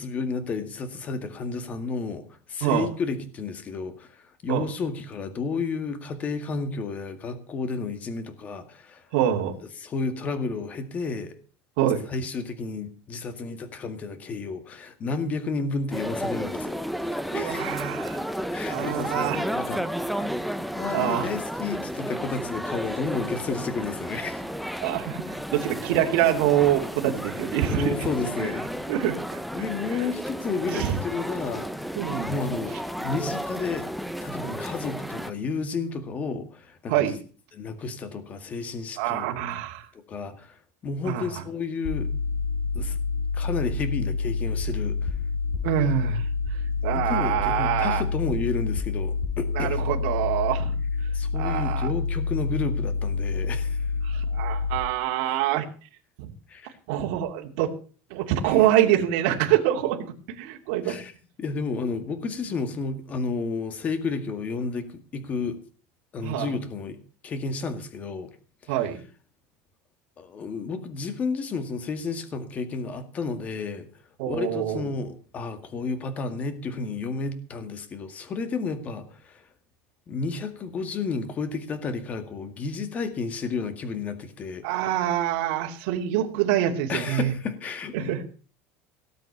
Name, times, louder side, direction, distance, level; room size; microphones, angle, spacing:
voice 1, 0.0-9.1 9.8-11.4 12.1-16.8 17.3-17.7 18.5-19.9 20.7-24.4 27.6-28.8 29.5-32.0 32.3-33.9 34.2-37.2 37.5-39.3 40.1-42.1 42.7-43.0 43.3-45.1 46.9-49.8 51.1-53.8 55.3-55.4 56.5-56.8 58.4-58.6 60.8-61.1 61.4-65.6 66.1-67.0 67.2-68.3 68.6-68.7 70.2-73.9 74.2-79.4 80.1-84.8 86.9-88.3, left 4 dB, 25° left, 2.0 m, -31 dB
voice 2, 9.1-9.6 11.8-12.0 17.3-18.2 18.7-19.4 20.9-21.3 24.8-28.1 28.4-28.5 28.9-29.2 30.7-31.0 32.0-32.3 34.4-34.6 36.9-37.1 39.0-39.9 41.0-41.3 45.6-46.3 46.8-48.0 49.5-50.7 51.4-51.9 54.0-55.6 56.2-56.3 56.9-57.7 58.1-60.0 60.4-61.0 66.2-66.6 68.7-69.0 74.2-74.8 84.6-87.3 87.9-88.2, right 12 dB, 65° right, 2.8 m, -25 dB
sound 1, 15.9-35.3, equal, ahead, 0.6 m, -32 dB
sound 2, 41.8-54.8, left 4 dB, 55° left, 4.2 m, -28 dB
18.0 x 8.0 x 6.9 m
cardioid pair, 175°, 6 cm